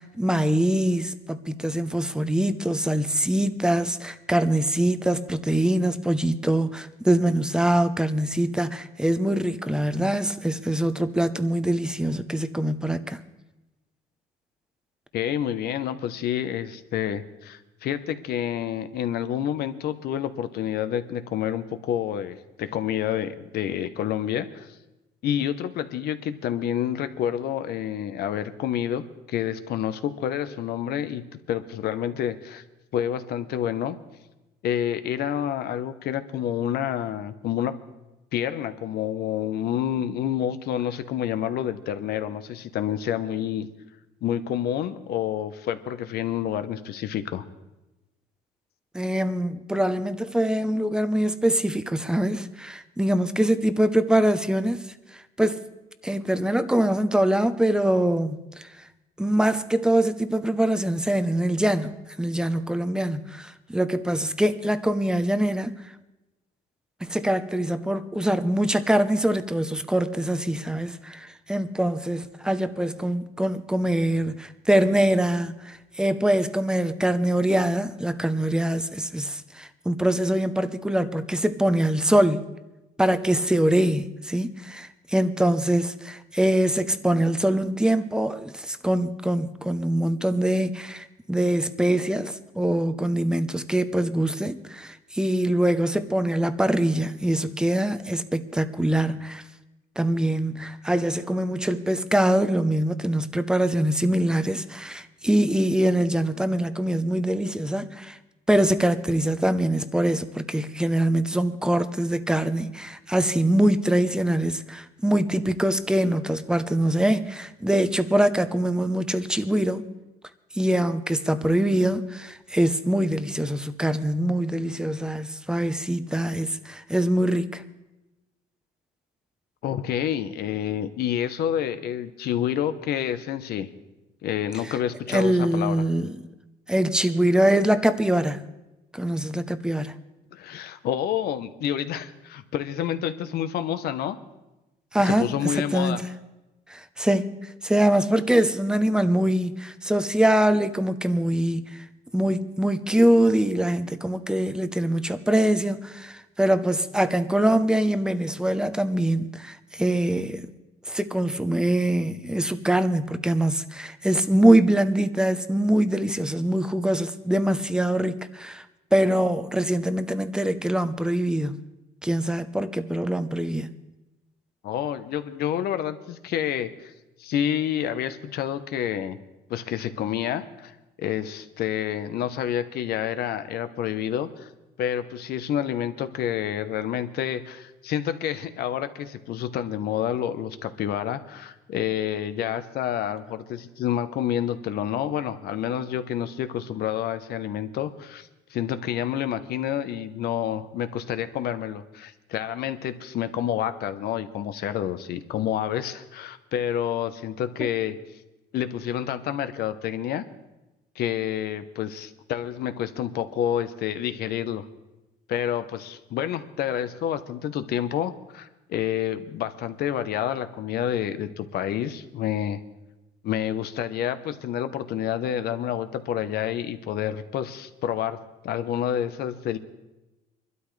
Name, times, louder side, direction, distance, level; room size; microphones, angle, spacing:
voice 1, 0.0-13.2 48.9-54.9 55.1-55.6 56.0-58.7 59.2-61.9 62.2-65.8 67.0-82.5 83.0-99.4 100.0-108.2 108.5-119.8 120.5-127.6 135.1-136.1 136.7-138.4 138.9-139.9 144.9-146.0 146.7-151.8 152.1-160.5 160.9-168.6 168.9-171.6 172.0-173.7 207.6-207.7, right 1 dB, 5° right, 0.8 m, -23 dB
voice 2, 15.1-24.7 25.2-31.2 31.5-32.6 32.9-34.0 34.6-37.8 38.3-43.7 44.2-47.4 129.6-133.7 134.2-135.8 140.3-144.2 145.0-146.0 174.6-176.9 177.2-179.2 179.5-184.5 184.8-208.0 208.5-210.2 211.0-214.6 215.3-222.6 223.2-228.2 228.4-229.6, left 10 dB, 70° left, 0.9 m, -28 dB
24.0 x 12.5 x 3.3 m
cardioid pair, 110°, 17 cm